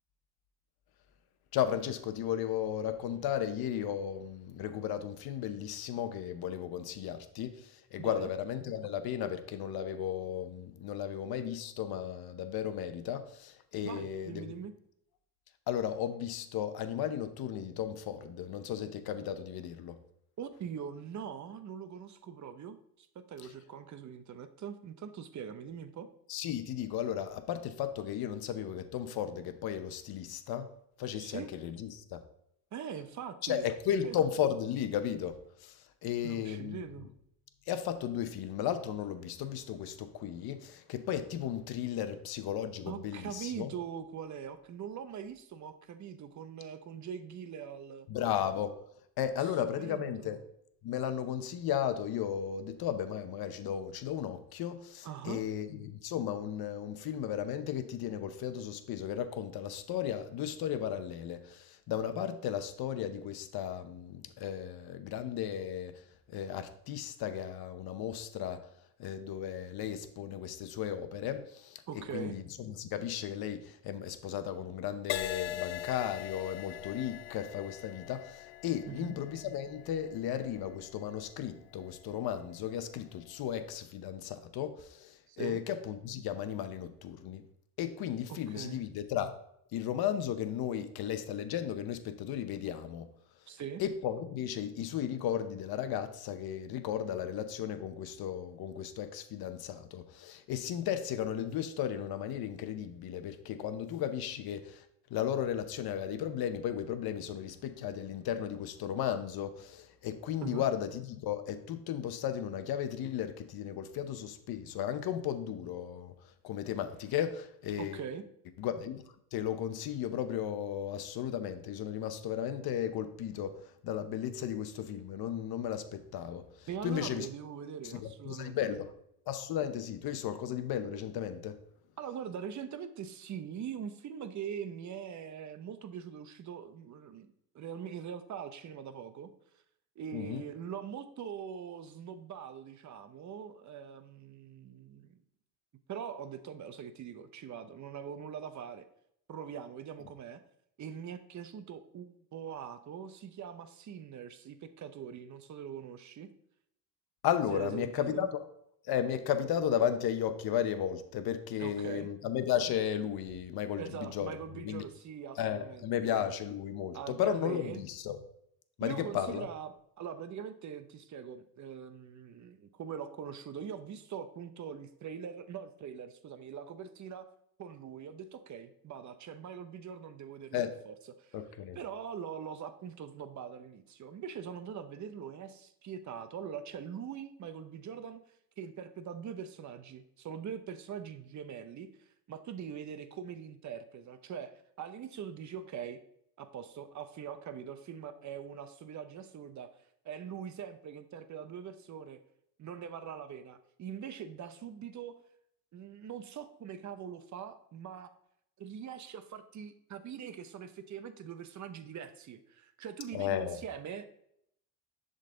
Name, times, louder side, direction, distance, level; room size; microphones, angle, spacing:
voice 1, 1.5-7.6 7.9-14.5 15.7-20.0 26.3-30.7 31.0-32.2 33.4-35.7 36.0-36.8 37.7-43.7 48.1-48.7 49.2-50.4 50.8-65.9 66.3-68.6 69.0-71.8 72.1-87.4 87.8-89.3 89.7-93.1 93.8-104.8 105.1-116.1 116.4-118.0 118.6-119.0 119.3-123.5 123.8-126.4 126.8-127.3 127.9-128.9 129.3-131.6 140.1-140.4 157.2-158.4 158.9-164.8 165.4-168.2 168.8-169.4 180.5-180.7 181.3-181.8 213.1-213.6, left 10 dB, 60° left, 0.9 m, -35 dB
voice 2, 8.0-8.3 13.8-14.7 20.4-26.1 31.2-31.5 32.7-34.2 36.2-37.1 42.9-48.1 49.4-50.4 55.0-55.4 71.9-72.4 78.9-79.1 85.3-85.6 88.3-88.8 93.5-93.8 110.4-110.6 117.8-118.2 126.7-128.8 132.0-139.3 140.0-145.1 145.9-148.8 149.3-150.4 150.8-156.3 157.5-158.3 161.6-162.1 163.8-165.9 166.9-167.8 168.8-177.3 177.6-181.4 181.7-188.2 188.6-191.9 192.3-196.0 196.4-199.7 200.0-202.2 202.6-205.2 205.7-208.1 208.6-214.1, right 8 dB, 45° right, 0.7 m, -42 dB
Crash cymbal, 75.1-82.7 83.4-83.7, left 14 dB, 80° left, 0.5 m, -42 dB
10.5 x 3.9 x 3.8 m
supercardioid pair, 85°, 41 cm